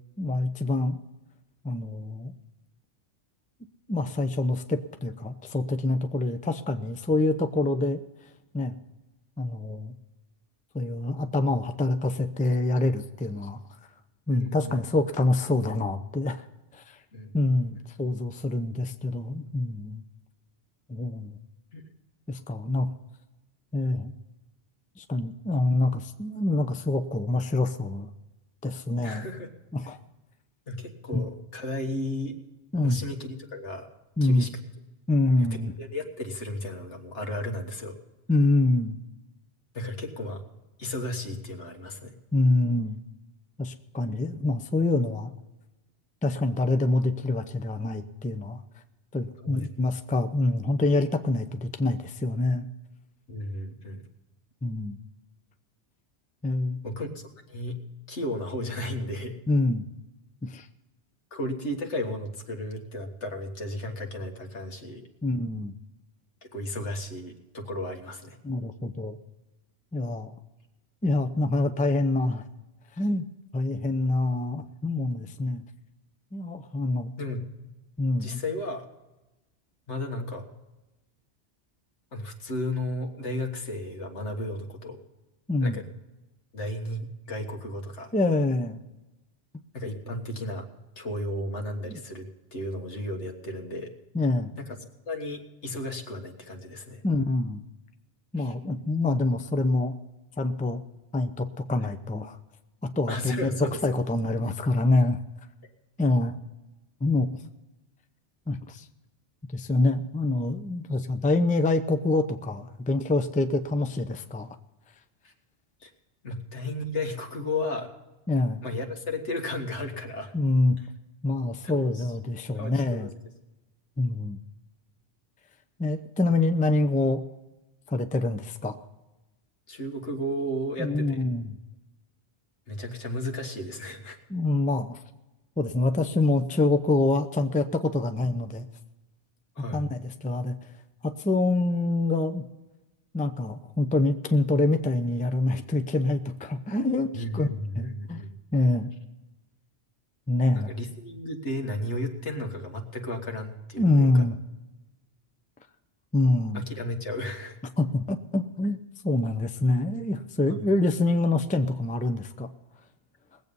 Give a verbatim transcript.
まあ一番、あの、まあ最初のステップというか基礎的なところで、確かにそういうところでね、あの、そういう頭を働かせてやれるっていうのは、うん、確かにすごく楽しそうだなって、うん、想像するんですけど、うん、うんですか、な、ええ確かに、あの、なんかす、なんかすごく面白そうですね。結うん、構課題の締うん、め切りとかがうん、厳しくて、うなんか徹ん、夜でやったりするみたいなのがもうあるあるなんですよ。うん、だから結構まあ、忙しいっていうのはありますね。うん確かに、まあそういうのは、確かに誰でもできるわけではないっていうのは、と言いそうです。ますか、うん、本当にやりたくないとできないですよね。うんうんうん。うん、えー僕もそんなに器用な方じゃないんで、うん、クオリティ高いものを作るってなったらめっちゃ時間かけないとあかんし、うん、結構忙しいところはありますね。なるほど。いや、いや、なかなか大変な、大変なものですね。いや、あの、でも、うん、実際は、まだなんか、あの、普通の大学生が学ぶようなこと、なんか、うん、第二外国語とえか、え、なんか一般的な教養を学んだりするっていうのも授業でやってるんで、ええ、なんかそんなに忙しくはないって感じですね。うん、うん。まあ、まあでもそれもちゃんと単位取っとかないと、あとはあ、それはめんどくさいこそうですね。とになりますからね。ええ、もう、ですよね。あの、どうですか、第二外国語とか勉強していて楽しいですか？まあ第二外国語は、ええ、まあ、やらされてる感があるから、うん、まあそうでしょうあ、ちょっと難ね。しい。うん。え、ちなみに何語をされてるんですか？中国語をうやってて、ん。めちゃくちゃ難しいですね。まあ、そうですね。私も中国語はちゃんとやったことがないので、わかんないはですけど、あれ、発音が、なんか、本当に筋トレみたいにやらないといけないとかい。うんうんうん聞くんで、うん。ええ、なんかリねスニングで何を言ってんのかが全くわからんっていえ。ううのがよくある。ん、うん。諦めちゃう。そうなんですね。いやそれ、リスニングの試験とかもあるんですか？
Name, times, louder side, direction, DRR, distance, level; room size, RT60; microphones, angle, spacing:
voice 1, 0.2-1.0 1.6-2.3 3.9-8.0 8.5-8.8 9.4-9.9 10.7-13.6 14.3-16.4 16.7-17.0 17.3-20.0 20.9-21.4 22.3-22.9 23.7-24.1 25.0-28.1 28.6-29.2 29.7-30.0 31.1-31.2 32.7-33.0 34.2-34.5 35.1-35.7 38.3-39.0 42.3-43.0 43.6-45.3 46.2-48.6 49.1-52.7 54.6-55.0 56.4-56.8 59.5-59.9 60.4-60.7 65.2-65.8 68.4-69.2 69.9-70.3 71.0-72.4 73.0-73.2 73.5-75.6 76.3-77.1 78.0-78.4 85.5-85.8 88.1-88.8 94.1-94.5 97.0-97.6 98.3-99.9 100.4-100.8 101.1-102.4 103.0-105.2 106.0-106.3 107.0-107.3 108.5-108.9 109.5-114.5 118.3-118.6 120.3-120.8 121.2-123.1 124.0-124.4 125.8-127.2 127.9-128.8 130.8-131.6 134.3-135.0 135.6-138.7 139.7-140.6 141.0-142.4 143.1-147.5 147.8-148.2 148.5-148.9 150.3-150.7 153.8-154.3 156.1-156.6 157.8-158.8 159.0-162.5, left 2 dB, 10° left, 9 dB, 0.4 m, -26 dB
voice 2, 14.3-14.8 17.1-17.8 21.7-21.9 29.0-29.5 30.7-32.4 32.8-33.9 34.2-34.6 35.4-35.5 35.8-38.0 39.7-40.4 40.8-42.2 49.4-49.7 53.3-54.0 56.8-57.8 58.1-59.4 61.3-65.1 66.4-68.4 77.2-77.5 78.2-78.8 79.9-80.5 82.1-85.0 85.6-85.8 86.5-88.1 89.7-90.7 91.0-93.9 94.6-94.8 95.1-97.0 98.4-98.5 103.1-104.0 115.2-115.3 115.8-115.9 116.2-117.9 118.6-120.3 121.6-122.1 122.5-123.2 129.7-131.2 132.7-134.2 137.9-138.1 139.6-139.9 147.1-148.3 150.5-154.2 156.2-157.6 160.5-160.6, left 1 dB, 80° left, 2 dB, 2.0 m, -34 dB
20.0 x 8.1 x 5.4 m, 1.0 s
omnidirectional pair, 1.2 m